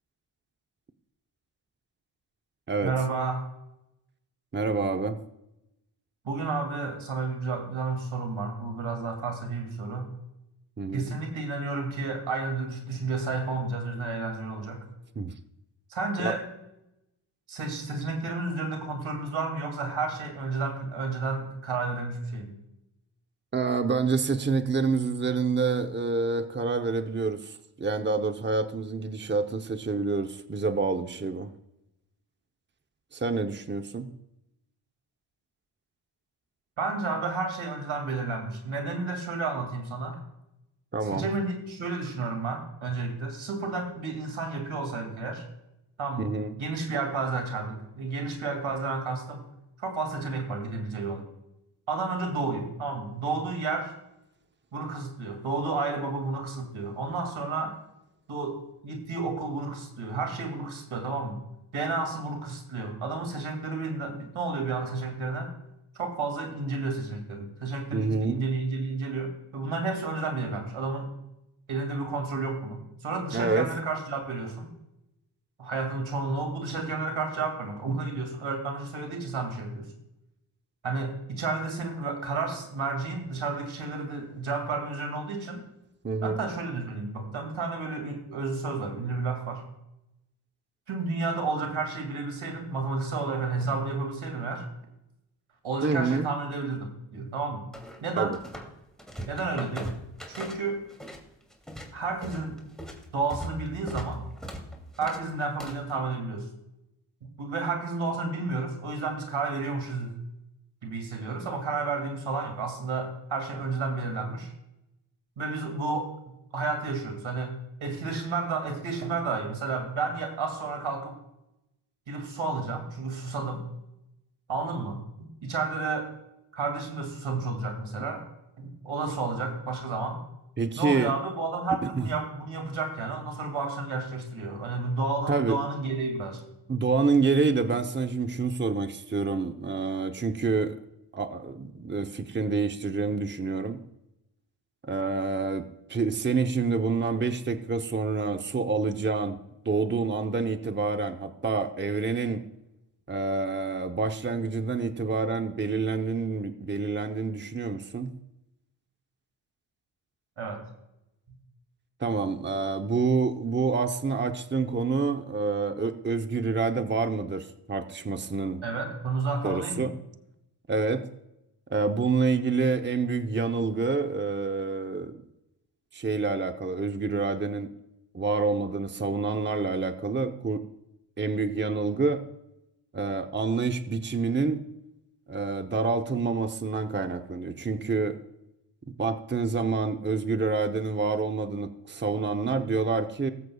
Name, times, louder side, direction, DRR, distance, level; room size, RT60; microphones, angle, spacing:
voice 1, 2.8-3.5 6.2-10.1 10.9-14.9 15.9-16.5 17.5-22.6 36.8-40.2 41.0-45.4 46.0-46.3 46.6-49.4 49.8-51.2 51.9-53.9 54.7-57.8 58.3-61.4 61.7-65.5 65.9-71.1 71.7-74.7 75.6-79.9 80.8-85.6 86.2-89.6 90.9-94.7 95.6-97.7 98.0-98.4 99.3-99.9 100.3-100.8 101.9-102.6 103.1-104.2 105.0-106.5 107.4-110.2 110.8-114.5 115.4-116.1 116.5-121.2 122.1-123.7 124.5-125.0 125.4-126.1 126.5-128.2 128.6-130.2 130.8-136.4 160.4-160.6 168.6-169.9, right 3 dB, 90° right, 4 dB, 2.4 m, -31 dB
voice 2, 4.5-5.2 10.8-11.0 15.2-15.3 16.2-16.4 23.5-31.5 33.1-34.1 40.9-41.3 46.2-46.5 67.9-68.4 73.3-73.7 86.0-86.4 95.8-96.3 98.2-98.4 130.6-131.1 131.8-132.1 135.3-135.6 136.7-140.7 141.1-143.8 144.8-149.4 149.6-152.4 153.1-158.1 162.0-168.6 169.4-169.9 170.7-171.1 171.7-175.2 175.9-177.7 178.1-180.6 181.2-182.2 182.9-184.6 185.3-188.2 189.0-193.3, right 4 dB, 25° right, 7 dB, 0.8 m, -27 dB
sound 1, 97.7-98.7 99.0-101.2 101.5-105.9, equal, ahead, 2.7 m, -39 dB
19.0 x 7.9 x 2.3 m, 0.87 s
cardioid pair, 65°, 47 cm